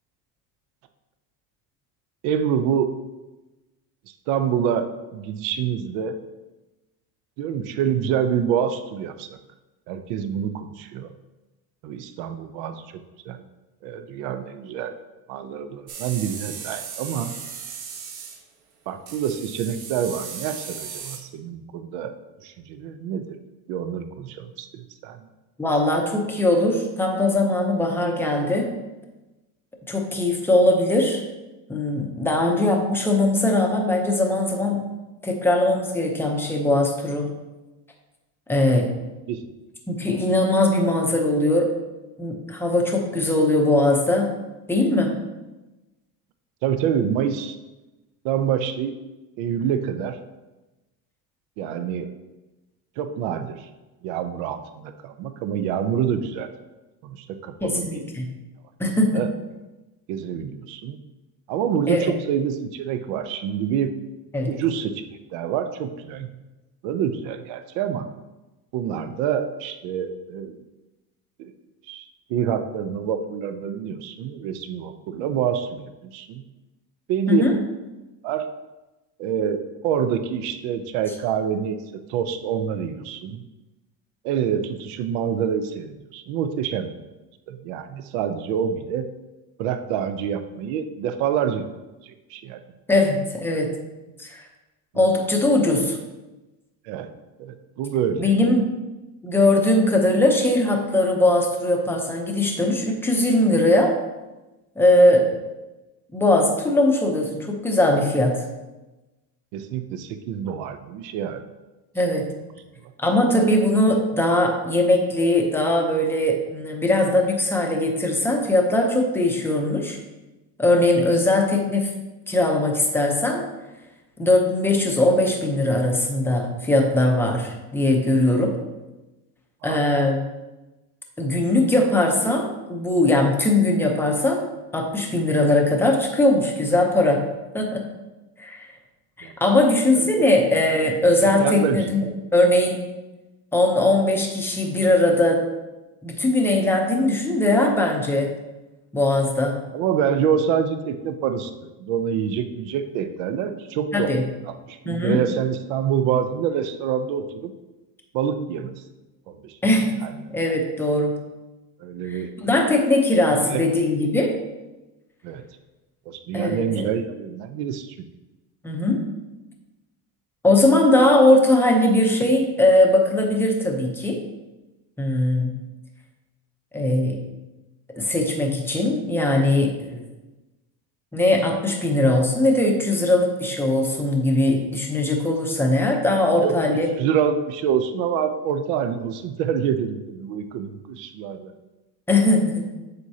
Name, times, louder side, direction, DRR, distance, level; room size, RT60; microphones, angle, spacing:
voice 1, 2.2-2.9 4.3-6.2 7.4-9.4 9.9-11.1 11.8-12.8 13.2-13.4 13.8-14.9 15.3-17.3 18.9-22.1 22.4-23.4 23.7-25.3 39.3-39.4 46.6-47.6 48.2-48.9 49.4-50.2 51.6-52.1 53.0-53.7 54.0-56.5 57.0-58.0 59.1-59.3 60.1-61.0 61.5-64.0 64.5-65.0 65.3-66.3 66.8-68.1 68.7-70.6 71.4-71.5 71.9-76.4 77.1-77.4 78.2-78.5 79.2-81.8 82.1-83.4 84.2-86.9 87.5-89.1 89.6-91.7 92.0-92.6 94.9-95.1 96.9-97.1 97.4-98.3 109.5-111.4 129.6-129.9 139.2-139.3 140.0-140.3 141.2-141.9 149.7-154.1 154.5-157.5 158.1-158.7 159.3-159.6 160.0-160.1 161.8-162.3 163.3-163.6 165.2-165.4 166.1-168.1 186.4-191.5, right 8 dB, 70° right, 9 dB, 0.8 m, -26 dB
sound 1, 15.9-18.4 19.1-21.2, right 7 dB, 55° right, 1.3 m, -36 dB
voice 2, 25.6-28.7 29.9-31.2 31.7-34.8 35.2-37.3 38.5-38.9 39.9-41.7 42.2-44.3 44.7-45.2 57.6-58.3 58.8-59.2 61.9-62.1 64.3-64.5 77.3-77.5 92.9-93.7 94.2-94.4 94.9-96.0 98.2-98.7 99.2-103.9 104.8-105.3 106.1-108.4 111.9-112.3 113.0-120.0 120.6-121.9 122.3-123.4 124.2-128.6 129.6-130.2 131.2-134.5 134.7-137.2 137.5-137.9 138.4-138.7 139.2-142.0 142.3-142.8 143.5-145.5 146.0-148.3 148.9-149.6 153.9-154.2 154.9-155.2 159.6-159.9 160.3-161.2 162.1-164.3 166.3-166.9 168.6-169.1 170.4-174.2 175.0-175.6 176.7-177.2 178.0-180.0 181.1-186.9 192.1-192.6, left 1 dB, 5° left, 1 dB, 0.7 m, -20 dB
7.9 x 7.8 x 2.8 m, 1.1 s
cardioid pair, 170°, 47 cm